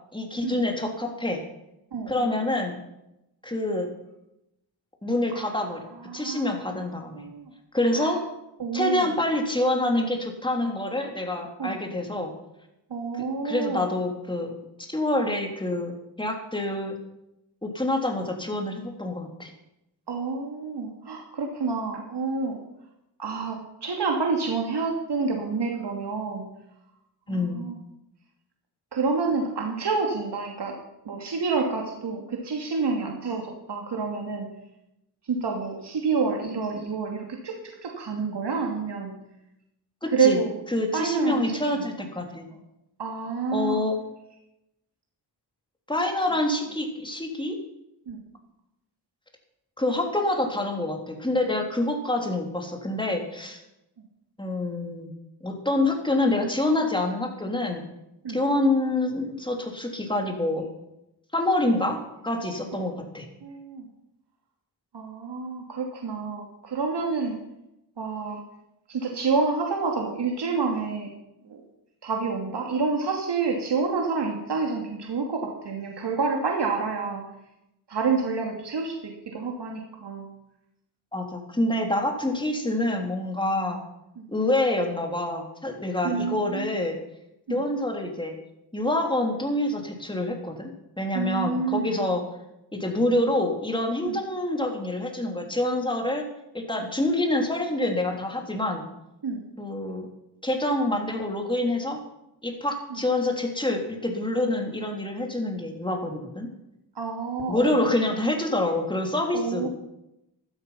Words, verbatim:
이 기준에 적합해. 어. 그러면은 그 문을 닫아버려. 그 칠십 명 받은 다음에. 그래서 오. 최대한 빨리 지원하는 게 좋다는 거를 내가 어. 알게 돼서 그, 그래서 나도 그 시월에 그 대학들 오픈하자마자 지원을 했었던 것 같아. 어, 그렇구나. 어, 아, 최대한 빨리 지원해야 되는 게 맞네, 그러면. 음. 아, 그러면은 안 채워진다. 그러니까 뭐 십일월까지도 그 칠십 명이 안 채워졌다. 그러면은 진짜 뭐 십이월, 일월, 이월 이렇게 쭉쭉쭉 가는 거야? 아니면 그치? 그래도 그 칠십 명이 파이널한 시기는? 채워질 때까지. 아, 어, 파이널한 시기, 시기? 음, 그 학교마다 다른 것 같아. 근데 내가 그것까지는 못 봤어. 근데, 음, 어떤 학교는, 내가 지원하지 않은 학교는 음. 지원서 접수 기간이 뭐 삼월인가? 까지 있었던 것 같아. 음. 아, 그렇구나. 그러면은, 와, 진짜 지원을 하자마자 뭐 일주일 만에 뭐 답이 온다? 이러면 사실 지원한 사람 입장에선 좀 좋을 것 같아. 왜냐면 결과를 빨리 알아야 다른 전략을 또 세울 수도 있기도 하고 하니까. 맞아. 근데 나 같은 케이스는 뭔가 음, 의외였나 봐. 차- 내가 음, 이거를 음, 지원서를 이제 유학원 통해서 제출을 했거든. 왜냐면 음, 거기서 이제 무료로 이런 음, 행정적인 일을 해주는 거야. 지원서를 일단 준비는 서류 준비는 내가 다 하지만 음, 그 계정 만들고 로그인해서 입학 음. 지원서 제출 이렇게 누르는 이런 일을 해주는 게 유학원이거든. 아, 무료로 어, 그냥 다 해주더라고. 그런 어, 서비스로.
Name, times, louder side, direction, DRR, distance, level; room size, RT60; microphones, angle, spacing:
voice 1, 0.1-1.4 2.1-2.7 3.4-3.9 5.0-5.8 6.1-7.3 7.7-8.2 8.7-12.3 13.4-14.5 14.8-17.0 17.6-19.5 27.3-27.6 40.0-40.4 40.7-42.5 43.5-44.0 45.9-47.6 49.8-53.6 54.4-55.1 55.4-57.8 58.3-60.7 61.3-63.3 81.1-83.8 84.3-87.0 87.5-88.3 88.7-90.7 91.0-92.2 92.7-96.2 96.5-98.8 99.6-100.1 100.4-102.0 102.4-106.5 107.5-109.7, left 1 dB, 10° left, 2 dB, 3.4 m, -26 dB
voice 2, 1.9-2.3 5.3-5.7 5.9-6.8 7.1-7.5 7.9-8.2 8.6-9.1 11.6-11.8 12.9-13.9 20.1-22.6 23.2-26.4 27.3-27.8 28.9-30.7 31.0-34.5 35.3-39.1 40.1-40.5 40.9-41.9 43.0-43.8 48.1-48.2 58.2-58.4 63.4-63.9 64.9-67.4 68.0-68.4 68.9-71.1 71.4-71.6 72.0-77.2 77.9-80.3 84.2-84.3 86.0-86.7 87.5-87.6 91.1-91.9 94.0-94.2 99.2-99.4 102.9-103.0 106.9-107.8 109.3-109.7, right 4 dB, 75° right, 1 dB, 2.6 m, -28 dB
15.5 x 12.5 x 5.8 m, 0.86 s
wide cardioid pair, 90°, 41 cm